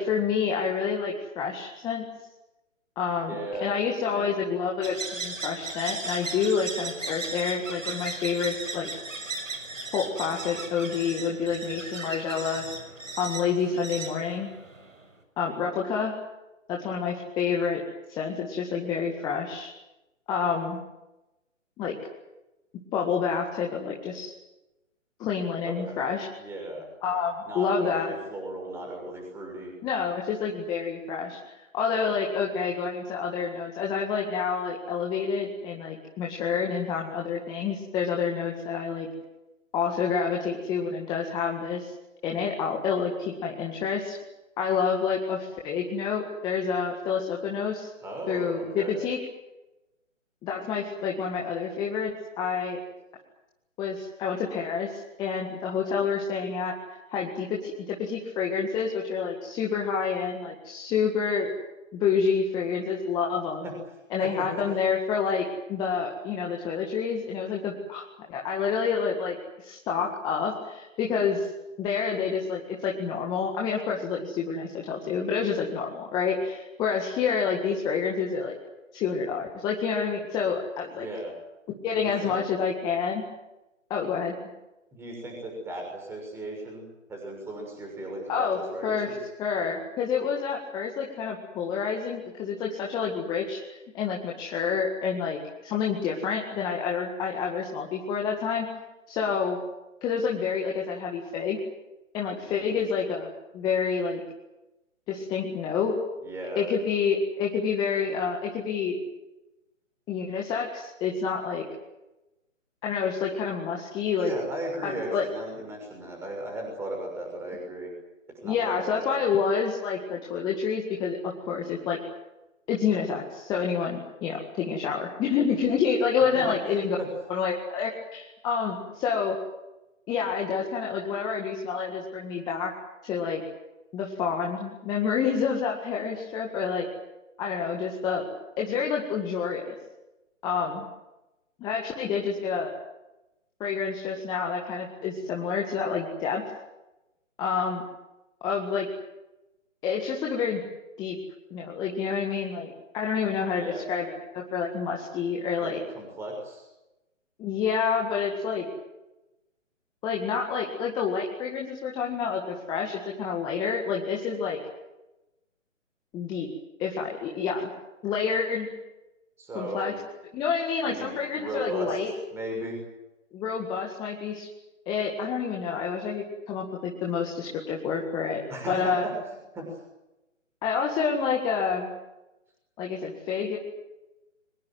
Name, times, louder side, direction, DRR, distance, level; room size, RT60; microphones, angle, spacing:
voice 1, 0.0-2.1 3.0-8.9 9.9-12.6 13.2-14.5 15.4-16.1 16.7-17.8 18.1-19.7 20.3-20.8 21.8-22.0 22.9-24.3 25.2-26.3 27.0-28.1 29.8-31.4 31.7-39.1 39.7-41.9 42.2-44.2 44.6-47.9 48.3-49.2 50.4-52.8 53.8-61.5 61.9-63.7 64.1-71.5 71.8-78.6 78.9-81.1 81.8-83.2 83.9-84.3 88.3-98.7 99.1-99.6 100.0-101.6 102.1-104.2 105.1-106.0 106.6-109.0 110.1-111.7 112.8-114.3 114.8-115.3 118.4-122.0 122.7-127.0 127.3-129.4 130.1-132.7 133.0-133.4 133.9-136.9 137.4-138.3 138.6-139.7 140.4-140.8 141.6-142.7 143.6-146.4 147.4-147.8 148.4-148.9 149.8-150.6 151.0-151.2 151.5-155.8 157.4-158.7 160.0-164.6 166.1-166.5 166.8-167.7 168.0-168.7 169.6-169.9 170.3-172.1 173.3-174.5 174.9-179.0 180.6-181.9 182.8-183.6, left 6 dB, 10° left, -1 dB, 1.8 m, -28 dB
voice 2, 3.3-3.8 4.1-4.4 25.7-26.0 26.4-26.9 27.5-29.7 32.1-32.2 48.0-48.9 63.6-63.7 64.2-64.3 80.9-81.3 81.9-82.4 84.9-89.2 102.6-102.8 106.2-106.7 114.2-117.9 118.4-119.1 126.3-126.4 127.0-127.1 153.5-153.8 155.6-156.6 169.4-170.0 170.8-172.0 172.3-172.8 178.5-179.1 179.5-179.7, right 1 dB, 5° right, 1 dB, 6.5 m, -36 dB
sound 1, 4.8-15.0, right 3 dB, 75° right, 6.4 m, -36 dB
23.5 x 21.0 x 9.4 m, 0.97 s
figure-of-eight pair, 150°, 39 cm